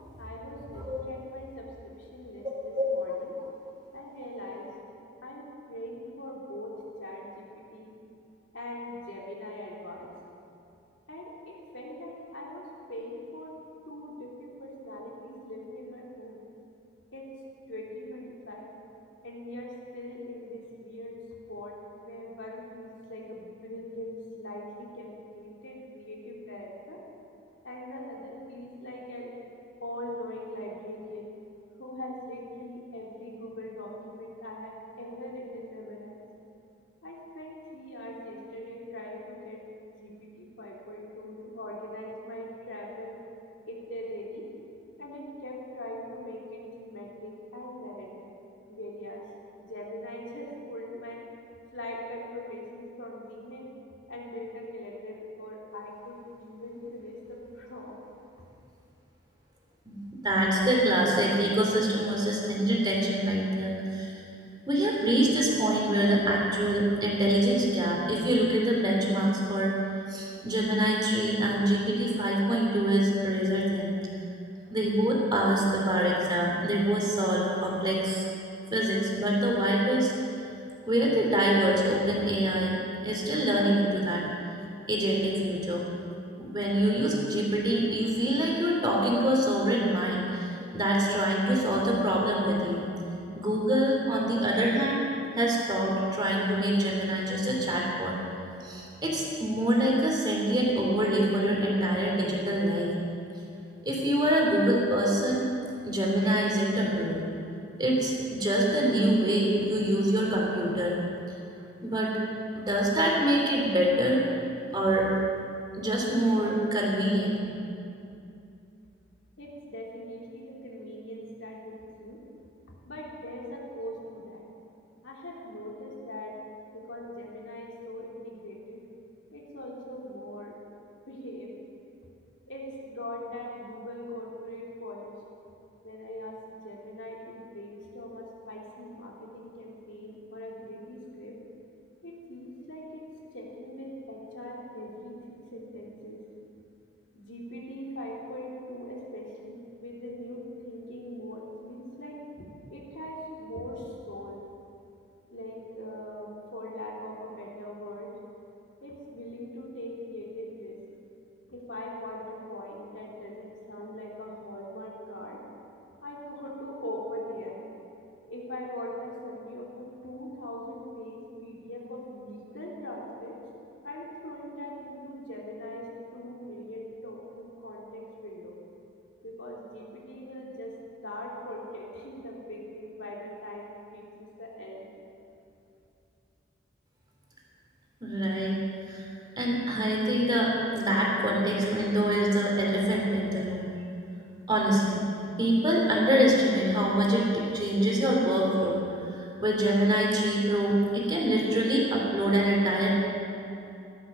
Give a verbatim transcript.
I was looking at my subscription list this morning and realized I'm paying for both ChatGPT and Gemini Advanced. And it felt like I was paying for two different personalities living in my phone. It's twenty twenty-five, and we are still in this weird spot where one feels like a brilliant, slightly calculated, creative director, and the other feels like an all knowing librarian who has literally every Google document I have ever written memorized. I spent three hours yesterday trying to get G P T five point two to organize my travel itinerary, and it kept trying to make it thematic and narrative. Whereas Gemini just pulled my flight confirmations from Gmail and built a calendar before I could even finish the prompt. That's the classic ecosystem versus ninja tension right there. We have reached this point where the actual intelligence gap, if you look at the benchmarks for Gemini three and G P T five point two, is razor thin. They both pass the bar exam, they both solve complex physics, but the vibe is where they diverge. OpenAI is still learning into that agentic future. When you use G P T, you feel like you're talking to a sovereign mind that's trying to solve the problem with you. Google, on the other hand, has stopped trying to make Gemini just a chatbot. It's more like a sentient overlay for your entire digital life. If you are a Google person, Gemini isn't a tool. It's just a new way you use your computer. But does that make it better or just more convenient? It's definitely the convenience that wins me, but there's a cost to that. I have noticed that because Gemini is so integrated, it's also more behaved. It's got that Google corporate polish. When I asked Gemini to brainstorm a spicy marketing campaign or a gritty script, it feels like it's checking with H R every three sentences. G P T five point two, especially with the new thinking mode, feels like it has more soul, like uh, for lack of a better word. It's willing to take creative risk. If I want a coin that doesn't sound like a Hallmark card, I go to OpenAI. If I want a summary of a two thousand page P D F of legal transcripts, I'm throwing that into Gemini's two million token context window because G P T will just start forgetting the beginning by the time it reaches the end. Right. And I think the that context window is the elephant in the room. Honestly, people underestimate how much it changes your workflow. With Gemini three Pro, it can literally upload an entire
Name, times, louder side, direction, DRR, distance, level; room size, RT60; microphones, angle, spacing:
voice 1, 0.2-3.3 3.9-4.7 5.2-7.9 8.5-10.1 11.1-12.6 12.9-13.5 13.9-16.4 17.1-17.3 17.7-18.7 19.2-21.1 21.5-27.0 27.6-29.3 29.8-31.3 31.8-36.2 37.0-39.6 40.0-43.1 43.7-44.4 45.0-48.3 48.7-49.3 49.6-51.2 51.7-53.7 54.1-57.9 119.4-122.2 122.8-124.4 125.0-126.4 126.7-128.8 129.3-130.5 131.1-131.5 132.5-135.2 135.8-141.4 142.0-143.0 143.3-146.2 147.1-154.5 155.3-158.1 158.8-160.8 161.5-165.4 166.0-167.6 168.3-173.3 173.8-178.6 179.2-180.7 181.0-184.9, left 1 dB, 85° left, -3 dB, 3.1 m, -41 dB
voice 2, 59.9-64.1 64.7-69.7 70.1-74.0 74.7-78.2 78.7-80.1 80.9-82.8 83.0-84.2 84.9-85.8 86.4-92.9 93.3-95.0 95.3-98.2 98.6-102.9 103.8-105.5 105.9-107.2 107.8-111.0 111.8-112.1 112.5-114.2 114.7-115.1 115.8-117.4 188.0-188.6 188.9-189.0 189.4-193.6 194.5-195.0 195.4-198.8 199.2-202.9, right 1 dB, 25° right, -2 dB, 3.0 m, -25 dB
14.5 x 12.5 x 6.8 m, 2.7 s
head